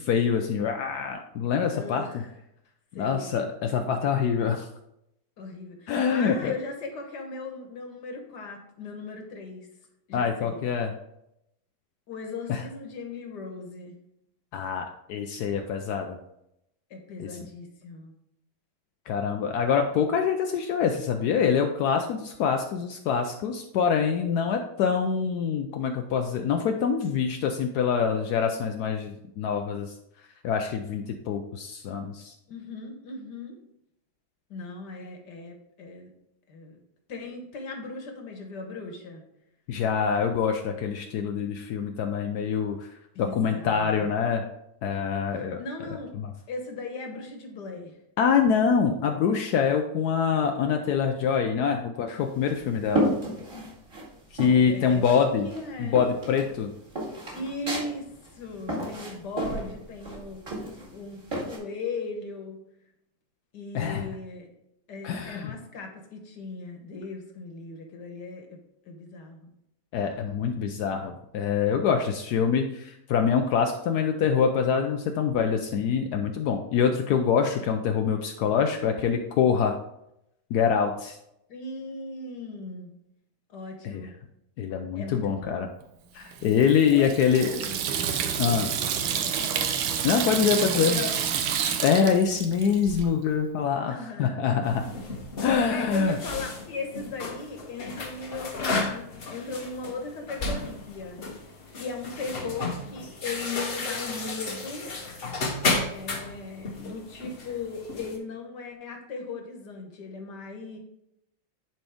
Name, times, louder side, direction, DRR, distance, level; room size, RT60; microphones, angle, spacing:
voice 1, 0.0-2.1 2.9-4.7 5.9-6.5 10.1-10.9 12.5-12.6 14.5-16.2 17.2-17.3 19.1-29.9 30.4-32.3 39.7-42.9 43.2-44.5 44.8-45.6 46.2-46.3 48.2-53.1 54.3-55.5 55.8-56.7 63.7-64.1 65.0-65.5 69.9-79.8 80.5-81.2 83.8-84.1 84.6-85.7 86.1-87.5 88.4-88.7 90.0-91.0 91.8-94.8 95.4-96.2, left 7 dB, 80° left, 4 dB, 0.8 m, -25 dB
voice 2, 1.7-2.3 2.9-3.4 5.4-9.7 10.1-10.7 12.1-14.0 16.9-18.1 32.5-33.6 34.5-36.1 36.5-36.8 37.1-39.2 43.1-44.1 45.3-46.1 46.5-47.9 54.7-55.2 55.4-56.0 57.3-60.4 60.9-61.2 61.5-62.6 63.5-64.5 64.9-68.6 68.8-69.5 81.5-82.9 83.5-84.1 85.0-85.7 86.9-87.8 89.0-89.6 90.7-91.2 93.9-94.4 95.7-101.2 101.7-104.9 105.9-110.8, left 3 dB, 55° left, 3 dB, 1.6 m, -38 dB
sound 1, 52.2-54.1 54.4-55.2 55.5-61.6, right 1 dB, 25° right, 2.2 m, -32 dB
Water tap faucet / Sink (filling or washing), 86.3-93.1, right 8 dB, 80° right, 1.6 m, -29 dB
sound 2, 94.6-108.2, left 3 dB, 40° left, 0.8 m, -33 dB
10.5 x 4.4 x 3.5 m, 0.81 s
omnidirectional pair, 2.3 m